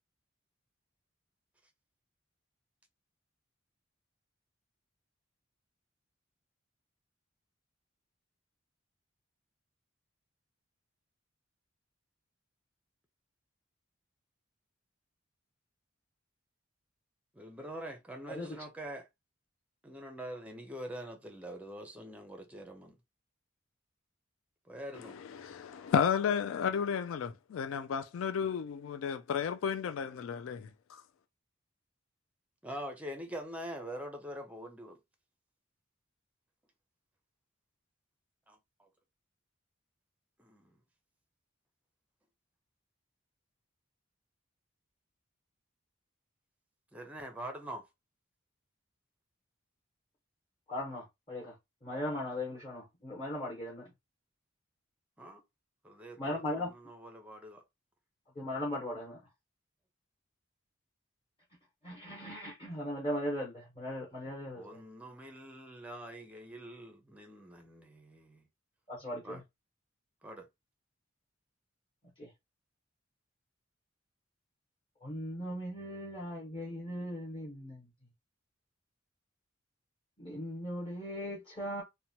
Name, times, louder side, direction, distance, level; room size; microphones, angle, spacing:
voice 1, 17.3-19.1 19.8-23.0 24.7-25.2 32.6-35.0 38.5-38.9 40.4-40.8 46.9-47.9 55.2-55.4 55.8-57.6 64.5-68.4 69.2-69.4 70.2-70.5, right 1 dB, 5° right, 0.5 m, -44 dB
voice 2, 24.9-31.0, left 7 dB, 80° left, 0.3 m, -33 dB
voice 3, 50.7-51.5 51.8-53.9 56.2-56.7 58.3-59.2 61.8-64.8 68.9-69.4 72.2-72.3 75.0-77.9 80.2-81.8, left 1 dB, 25° left, 1.0 m, -38 dB
2.9 x 2.2 x 2.8 m
head